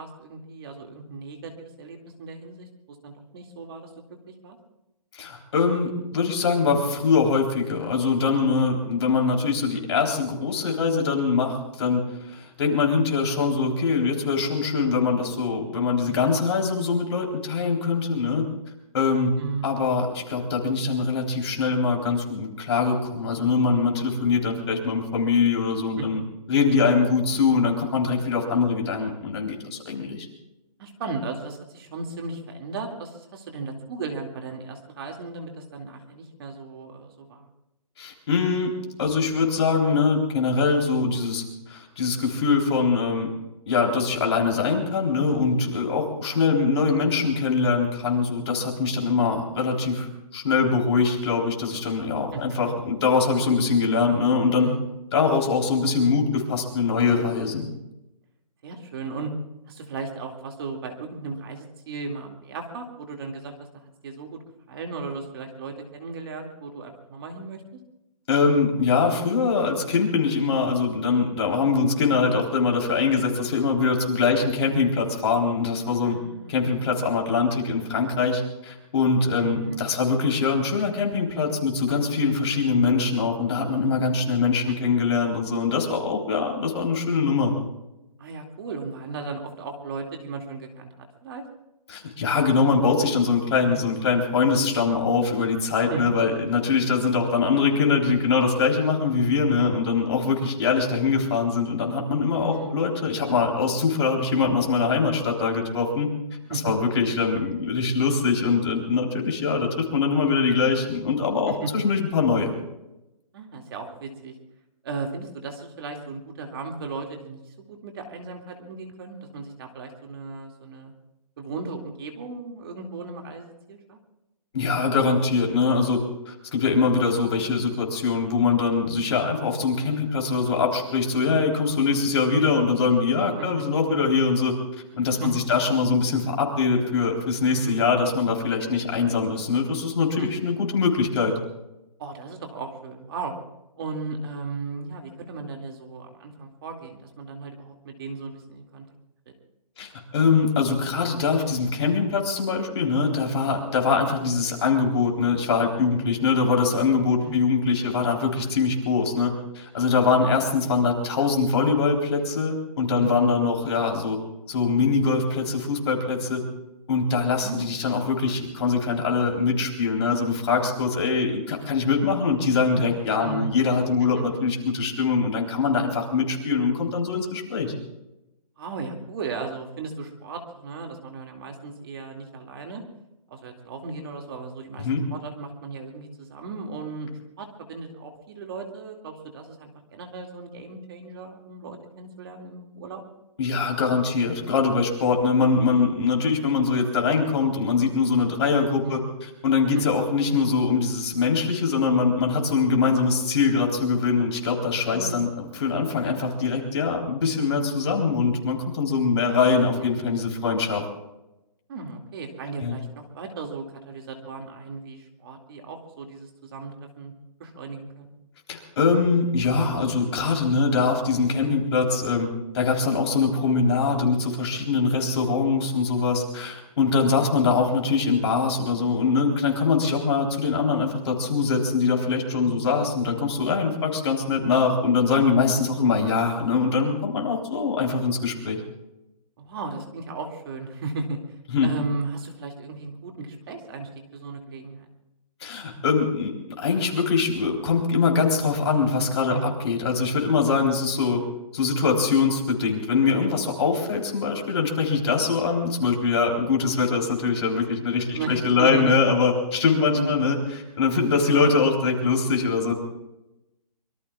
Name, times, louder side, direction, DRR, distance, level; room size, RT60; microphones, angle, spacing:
voice 1, 0.0-3.9 4.3-4.6 8.8-8.9 16.0-16.4 19.4-19.8 26.0-26.1 30.8-37.5 46.5-46.8 52.3-52.6 54.6-54.8 57.1-57.3 58.6-59.3 59.7-64.4 64.7-67.6 74.4-74.5 76.0-76.5 79.4-79.8 88.2-91.4 93.7-93.9 95.9-96.0 102.5-102.8 106.5-106.7 111.5-111.7 113.3-114.4 114.8-120.9 121.4-124.0 132.2-132.4 133.4-133.6 135.2-135.3 137.5-137.9 140.2-140.3 142.0-143.3 143.8-148.9 153.9-154.1 157.2-157.5 160.1-160.2 163.0-163.3 167.4-167.7 173.2-173.5 174.2-174.3 178.6-182.8 183.3-193.0 198.8-199.1 199.7-199.8 204.9-205.2 211.7-217.1 217.4-218.1 225.2-225.4 227.4-227.6 232.4-232.7 239.4-244.9 249.3-249.5 251.0-251.1 258.1-258.9 259.9-260.2 261.3-261.5, right 4 dB, 35° right, 3 dB, 2.3 m, -35 dB
voice 2, 5.1-18.4 18.9-19.3 19.6-26.2 26.5-30.3 38.0-38.7 39.0-43.3 43.7-54.7 55.1-57.7 68.3-76.2 76.5-87.5 91.9-106.1 106.5-112.5 124.5-126.0 126.3-134.6 135.0-141.3 149.8-164.2 164.5-166.4 166.9-177.7 184.8-185.0 193.4-199.0 199.4-210.8 212.6-212.8 218.5-222.3 222.5-238.6 241.5-241.7 245.4-251.2 251.5-262.7, left 5 dB, 45° left, 1 dB, 3.8 m, -23 dB
25.5 x 23.0 x 2.4 m, 0.94 s
hypercardioid pair, 160°, 20 cm